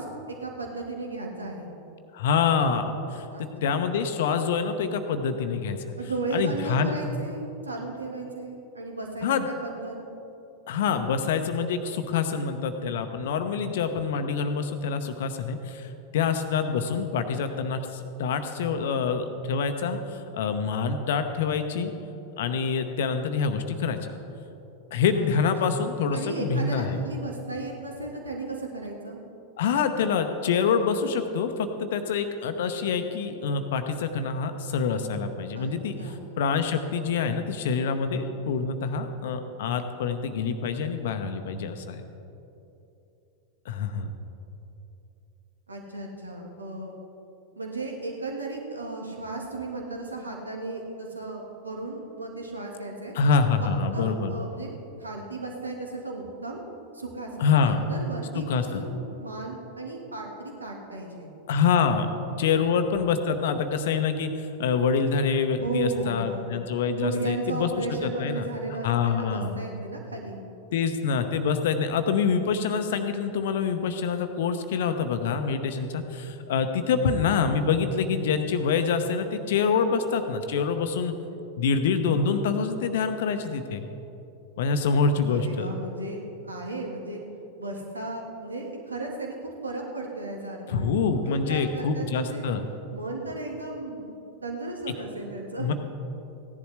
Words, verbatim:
एका पद्धतीने घ्यायचा आहे. हां, तर त्यामध्ये श्वास जो आहे ना, तो एका पद्धतीने घ्यायचा डोळे आणि बंद ध्यान करायचे, चालू ठेवायचे आणि बसायचं हां, त्या पद्धत हां, बसायचं म्हणजे एक सुखासन म्हणतात त्याला आपण. नॉर्मली जे आपण मांडी घालून बसतो त्याला सुखासन आहे. त्या आसनात बसून पाठीचा कणा ताठ ठेव अ, ठेवायचा, अ, मान ताठ ठेवायची आणि त्यानंतर ह्या गोष्टी करायच्या. हे ध्यानापासून आणि थोडंसं भिन्न एखाद्याला आहे. खाली बसता येत नसेल तर त्यांनी कसं करायचं? हां, त्याला चेअरवर बसू शकतो. फक्त त्याचं एक अट अशी आहे, की अ, पाठीचा कणा हा सरळ असायला पाहिजे. म्हणजे ती अच्छा. प्राणशक्ती जी आहे ना, ती शरीरामध्ये पूर्णतः अ, आतपर्यंत गेली पाहिजे आणि बाहेर आली पाहिजे असं आहे. अच्छा, अच्छा. अ, म्हणजे एकंदरीत अ, श्वास तुम्ही म्हणता तसं हाताने तसं करून मग ते श्वास घ्यायचे. हां, हां, हां, हां. आपण अ, बरोबर. म्हणजे खालती बसता येत असेल तर उत्तम सुखासन. त्यानंतर हां, वरती सुखासन. बसून मान आणि पाठ तरी ताठ पाहिजे. हां, चेअरवर पण बसतात ना. आता कसं आहे ना, की अ, वडीलधारे हो, व्यक्ती हो, असतात, हो. त्यांचं वय जास्त आहे, ते गुडघ्यांचं बसू ऑपरेशन शकत नाही वगैरे ना. झालेलं असेल त्यांना बसता हां. येत नाही ना खाली. तेच ना, ते बसता येत नाही. आता मी विपश्यनाचं सांगितलं ना तुम्हाला, मी विपश्यनाचा कोर्स केला होता बघा मेडिटेशनचा. अ, तिथं पण ना मी बघितलं, की ज्यांचे वय जास्त आहे ना, ते चेअरवर बसतात ना. चेअरवर बसून दीड-दीड, दोन दोन तासाचं ते ध्यान करायचे तिथे. माझ्या समोरची अरे गोष्ट. वाह! म्हणजे आहे म्हणजे बसता म्हणजे हे खरंच त्याने खूप फरक पडतो याचा अर्थ. खूप म्हणजे डोक्याचं खूप त्यांचं जास्त. मन तर एकदम तंदुरुस्त होत एक असेल त्यांचं.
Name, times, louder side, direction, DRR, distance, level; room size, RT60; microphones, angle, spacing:
voice 1, 0.0-1.7 3.3-3.8 6.0-9.9 25.2-25.3 26.1-29.2 35.5-35.7 36.0-36.3 45.7-46.9 47.5-53.1 53.6-54.7 55.0-56.6 56.9-61.3 62.4-63.0 65.5-66.5 67.0-70.4 85.3-87.2 87.6-92.4 92.9-95.7, right 2 dB, 75° right, 1 dB, 1.6 m, -35 dB
voice 2, 2.1-3.3 3.6-5.9 6.3-6.9 9.2-9.5 10.7-21.9 22.4-24.1 24.9-27.0 29.6-35.9 36.4-42.0 43.7-44.1 53.1-54.4 57.4-57.8 58.3-58.8 61.5-62.1 62.4-68.5 68.8-69.6 70.7-81.1 81.6-83.9 84.6-85.7 90.7-92.6 95.6-95.7, left 5 dB, 55° left, 8 dB, 0.8 m, -26 dB
16.5 x 11.0 x 3.3 m, 2.9 s
figure-of-eight pair, 90°, 0 cm